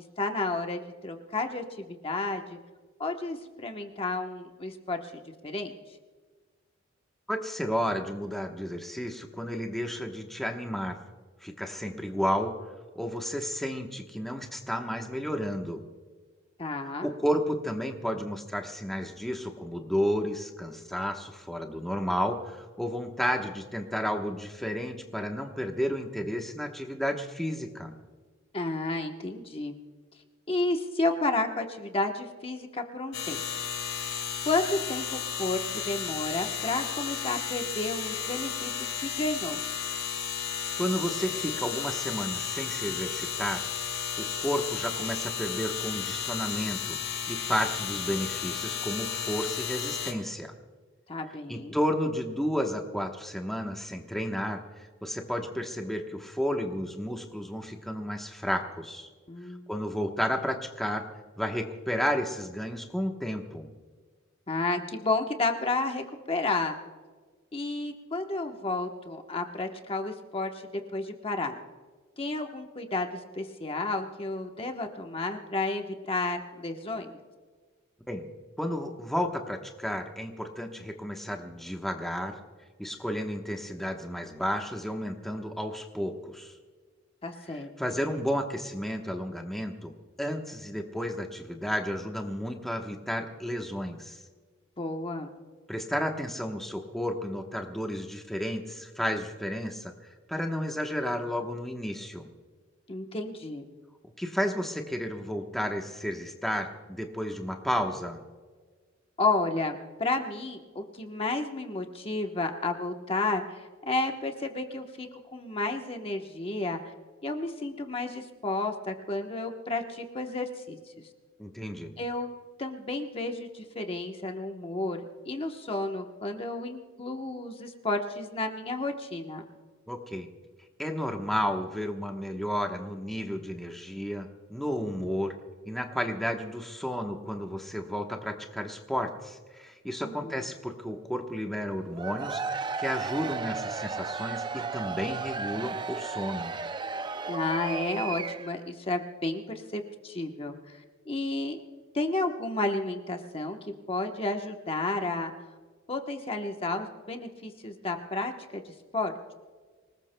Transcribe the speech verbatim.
Está na hora de trocar de atividade ou de experimentar um um esporte diferente? Pode ser hora de mudar de exercício quando ele deixa de te animar, fica sempre igual ou você sente que não está mais melhorando. O Tá. corpo também pode mostrar sinais disso, como dores, cansaço fora do normal ou vontade de tentar algo diferente para não perder o interesse na atividade física. Ah, entendi. E se eu parar com a atividade física por um tempo? Quanto tempo o corpo demora para começar a perder os benefícios que ganhou? Quando você fica algumas semanas sem se exercitar, o corpo já começa a perder condicionamento e parte dos benefícios, como força e resistência. Tá Em bem. torno de duas a quatro semanas sem treinar, você pode perceber que o fôlego e os músculos vão ficando mais fracos. Hum. Quando voltar a praticar, vai recuperar esses ganhos com o tempo. Ah, que bom que dá para recuperar. E quando eu volto a praticar o esporte depois de parar, tem algum cuidado especial que eu deva tomar para evitar lesões? Bem, quando volta a praticar, é importante recomeçar devagar, escolhendo intensidades mais baixas e aumentando aos poucos. Tá certo. Fazer um bom aquecimento e alongamento antes e depois da atividade ajuda muito a evitar lesões. Boa. Prestar atenção no seu corpo e notar dores diferentes faz diferença para não exagerar logo no início. Entendi. O que faz você querer voltar a se exercitar depois de uma pausa? Olha, para mim, o que mais me motiva a voltar é perceber que eu fico com mais energia e eu me sinto mais disposta quando eu pratico exercícios. Entendi. Eu também vejo diferença no humor e no sono quando eu incluo os esportes na minha rotina. Ok. É normal ver uma melhora no nível de energia, no humor e na qualidade do sono quando você volta a praticar esportes. Isso Uhum. acontece porque o corpo libera hormônios que ajudam nessas sensações e também regulam o sono. Ah, é ótimo, isso é bem perceptível. E tem alguma alimentação que pode ajudar a potencializar os benefícios da prática de esporte?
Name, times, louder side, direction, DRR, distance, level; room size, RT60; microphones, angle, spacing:
voice 1, 0.2-2.6 3.0-5.1 5.4-5.7 12.0-12.1 16.6-17.1 28.5-29.7 30.5-33.4 34.5-39.6 51.1-51.8 59.3-59.6 64.5-66.8 67.5-71.6 72.2-77.1 87.2-88.0 94.8-95.3 102.9-103.7 109.2-116.9 117.2-120.8 122.0-129.4 140.0-140.4 147.3-150.8 151.1-151.6 151.9-153.6 153.9-155.3 155.9-159.1, left 2 dB, 25° left, 4 dB, 1.0 m, -32 dB
voice 2, 7.3-11.0 11.4-12.5 12.9-15.8 17.0-27.9 40.8-43.7 44.2-47.0 47.3-50.5 51.5-59.1 59.7-61.1 61.4-63.7 78.1-78.3 78.6-82.4 82.8-86.5 87.5-89.9 90.2-94.2 95.7-102.3 104.2-108.2 121.4-121.9 129.9-130.3 130.8-135.3 135.7-146.6, equal, ahead, 2 dB, 1.0 m, -32 dB
sound 1, 33.1-50.1, left 8 dB, 75° left, 2.5 m, -33 dB
Cheering / Crowd, 141.9-148.7, right 4 dB, 20° right, 0.4 m, -34 dB
26.0 x 19.0 x 2.2 m, 1.4 s
head